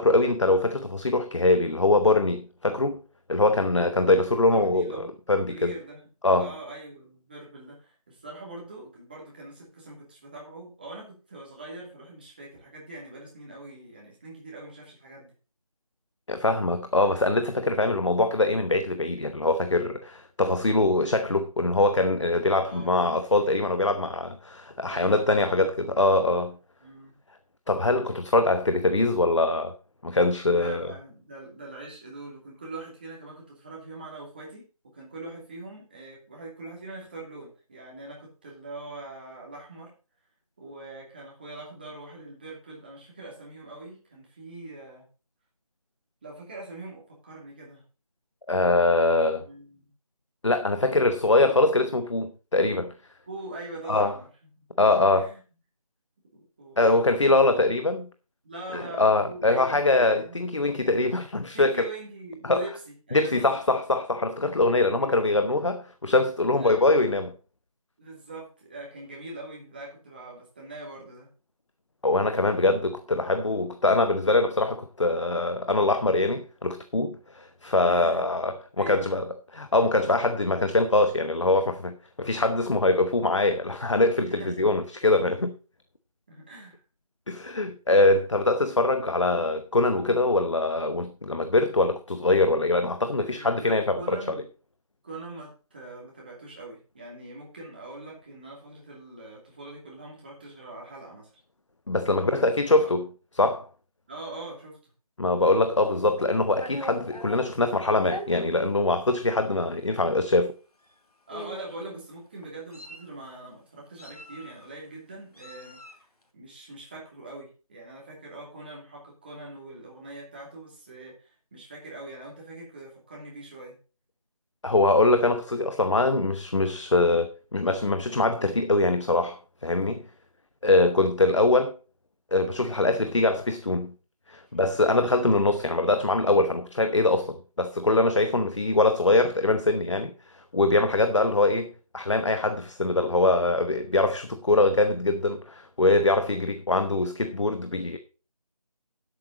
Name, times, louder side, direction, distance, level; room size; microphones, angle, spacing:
voice 1, 0.0-3.0 3.3-5.7 6.2-6.5 16.3-26.6 27.7-29.7 30.0-30.9 48.5-49.4 50.4-52.9 53.9-54.2 54.8-55.3 56.8-58.1 58.7-61.9 62.4-62.6 63.1-67.3 72.0-79.2 79.5-85.5 87.3-94.2 101.9-103.1 103.4-103.7 105.2-110.5 124.6-130.0 130.6-131.7 132.3-133.9 134.3-148.0, left 2 dB, 50° left, 1.0 m, -23 dB
voice 2, 4.5-5.1 5.5-6.1 6.4-15.3 22.6-22.9 24.9-25.7 26.8-27.1 30.5-34.7 34.9-39.9 40.6-45.1 46.2-47.8 49.2-49.9 53.3-55.4 56.3-57.8 58.4-60.3 61.5-63.8 64.8-65.6 66.6-66.9 68.0-71.3 77.7-78.3 78.8-79.1 84.2-84.8 86.3-86.8 93.2-94.5 95.0-101.4 102.1-102.9 104.1-104.8 111.3-116.1 116.3-123.8 131.2-131.5, right 2 dB, 15° right, 2.6 m, -42 dB
Meow, 105.7-107.4 108.1-108.3 109.1-109.2 109.6-109.8 110.8-110.9 111.3-111.8 112.4-113.2 114.0-114.7 115.4-116.1, left 1 dB, 90° left, 3.1 m, -41 dB
11.5 x 8.1 x 3.9 m
figure-of-eight pair, 175°, 19 cm